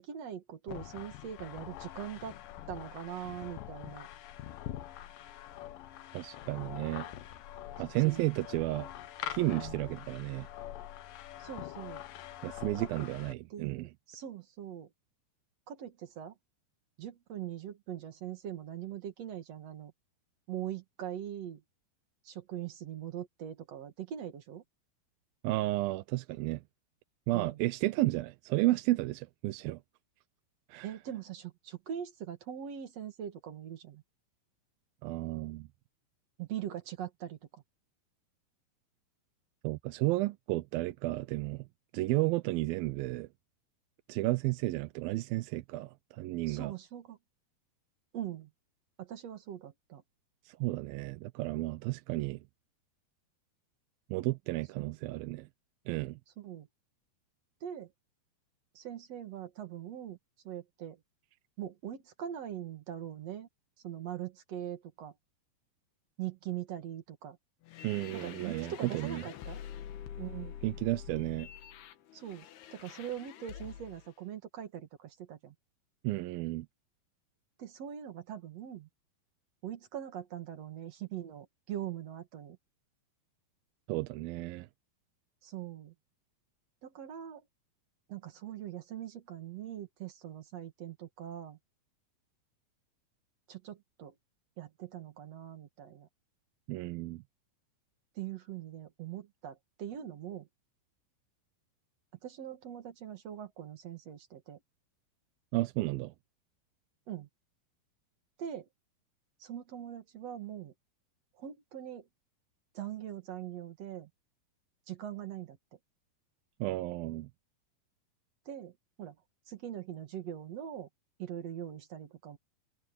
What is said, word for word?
きないことを先生がやる時間だったのかなみたいな。確かにね。あ、先生たちは勤務してるわけだからね。そうそう。休み時間ではない。うん。そうそう。かといってさ、じゅっぷん、にじゅっぷんじゃ先生も何もできないじゃん。あの、もう一回職員室に戻ってとかはできないでしょ？ああ、確かにね。まあ、え、してたんじゃない？それはしてたでしょ、むしろ。え、でもさ、職、職員室が遠い先生とかもいるじゃない。ああ、ビルが違ったりとか。そうか、小学校ってあれか、でも、授業ごとに全部違う先生じゃなくて同じ先生か、担任そが。う、小学、うん。私はそうだった。そうだね。だからまあ、確かに戻ってない可能性あるね。うん。そう。で、先生は多分、そうやって、もう追いつかないんだろうね。その丸付けとか、日記見たりとか。うなんかん、まあ、日記やるとかこ出とさなかっね。たうん。元気出したよね。そう。だからそれを見て先生がさ、コメント書いたりとかしてたじゃん。うんうん。で、そういうのが多分、追いつかなかったんだろうね。日々の業務の後に。そうだね。そう。だから、なんかそういう休み時間にテストの採点とか、ちょちょっとやってたのかな、みたいな。っうん。ていうふうにね、思ったっていうのも、私の友達が小学校の先生してて、あ、そうなんだ。うん。で、その友達はもう、本当に残業残業で、時間がないんだって。ああ、で、ほら、次の日の授業のいろいろ用意したりとか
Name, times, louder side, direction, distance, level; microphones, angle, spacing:
voice 1, 0.0-2.4 2.7-4.1 8.0-8.3 9.6-9.9 11.4-12.1 12.8-13.1 13.5-14.9 15.7-16.4 17.0-19.9 20.5-21.6 22.2-24.6 27.3-27.6 30.8-34.0 36.4-37.6 46.5-47.2 48.1-48.5 49.0-50.0 54.7-55.0 56.4-56.7 57.6-57.9 58.7-60.2 60.4-61.0 61.6-63.5 63.8-65.1 66.2-67.4 68.1-69.6 70.2-70.6 72.1-72.5 72.7-75.5 77.6-78.9 79.6-82.6 85.4-85.9 86.8-87.4 88.1-91.6 93.5-94.1 94.6-96.1 98.2-100.5 102.2-104.6 107.1-107.3 108.4-108.7 109.4-110.7 111.4-112.1 112.7-114.1 114.9-115.6 118.5-118.7 119.0-119.2 119.5-120.9 121.2-122.4, right 10 dB, 50° right, 2.3 m, -42 dB
sound 1, 0.7-13.3, left 12 dB, 70° left, 2.5 m, -45 dB
voice 2, 6.1-7.1 7.8-8.9 9.3-10.5 12.4-13.9 25.4-26.6 27.3-29.8 30.7-30.9 35.0-35.7 39.6-41.7 41.9-43.3 44.1-46.7 50.5-52.4 54.1-55.5 55.9-56.2 67.8-69.2 70.6-71.5 76.0-76.7 83.9-84.7 96.7-97.2 105.5-106.1 116.6-117.3, right 19 dB, 80° right, 2.4 m, -32 dB
sound 2, 67.6-74.1, left 10 dB, 85° left, 3.5 m, -46 dB
omnidirectional pair, 4.5 m